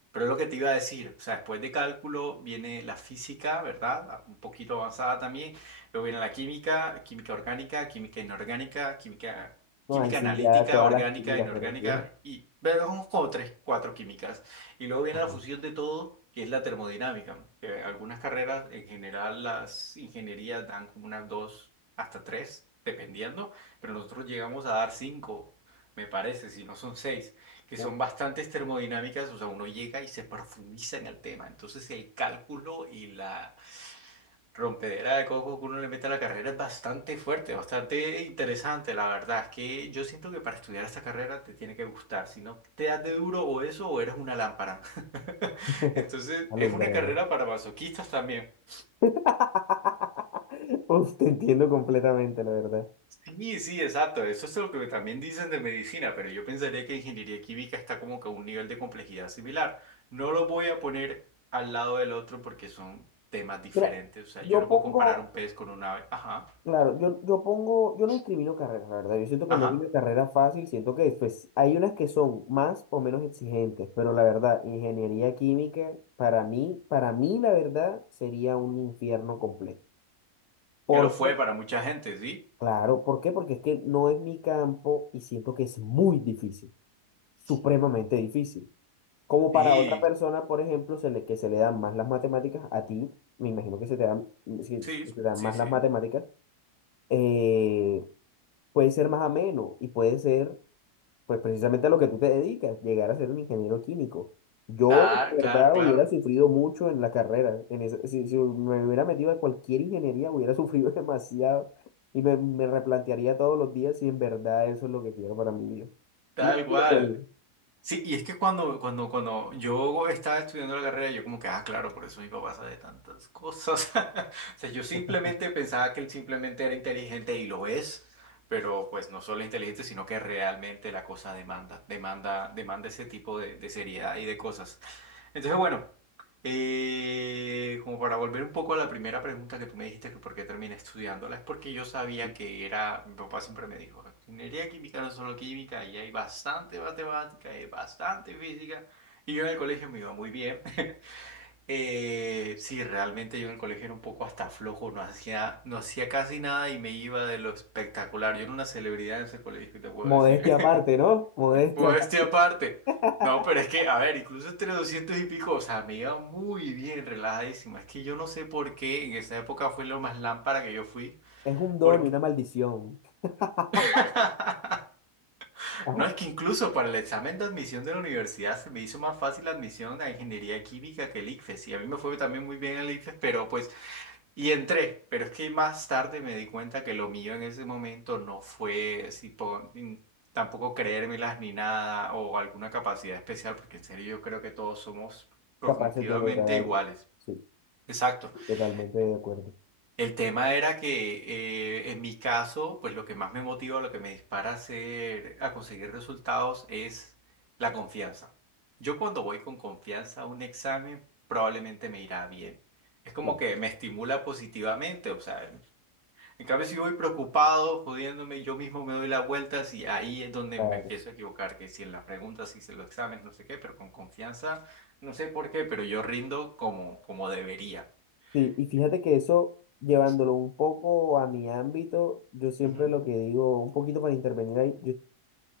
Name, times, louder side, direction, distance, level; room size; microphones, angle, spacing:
voice 1, 0.1-9.5 9.9-16.1 16.4-21.7 22.0-22.6 22.9-34.2 34.5-48.8 53.3-61.2 61.5-63.0 63.3-64.0 64.4-66.5 68.1-68.2 69.5-69.8 80.9-82.4 89.5-90.0 94.8-95.1 95.4-95.7 104.9-106.0 116.4-117.1 117.8-135.9 136.4-160.7 161.8-162.7 163.2-171.5 171.8-172.0 173.7-174.8 175.5-190.0 190.3-195.2 195.6-196.9 197.9-198.8 200.0-207.1 207.6-208.3 208.8-211.0 211.3-212.6 213.1-215.6 216.2-227.9 228.3-228.4 232.6-232.9, right 2 dB, 60° right, 2.2 m, -32 dB
voice 2, 9.9-12.0 27.8-27.9 45.8-46.1 46.5-47.1 49.0-52.9 63.7-63.9 64.4-65.2 66.7-79.7 80.9-81.1 82.6-86.6 87.5-88.6 89.3-93.1 93.4-94.9 95.2-96.2 97.1-98.0 98.7-100.6 101.3-104.2 104.7-111.7 112.1-115.9 116.4-116.5 116.9-117.1 160.0-161.9 162.9-163.3 171.4-173.0 173.2-173.9 175.9-176.0 195.7-196.7 197.3-197.4 198.6-199.4 213.2-213.4 220.6-220.8 228.3-229.5 229.8-234.9, left 9 dB, 90° left, 1.3 m, -26 dB
9.5 x 5.8 x 7.2 m
omnidirectional pair, 1.7 m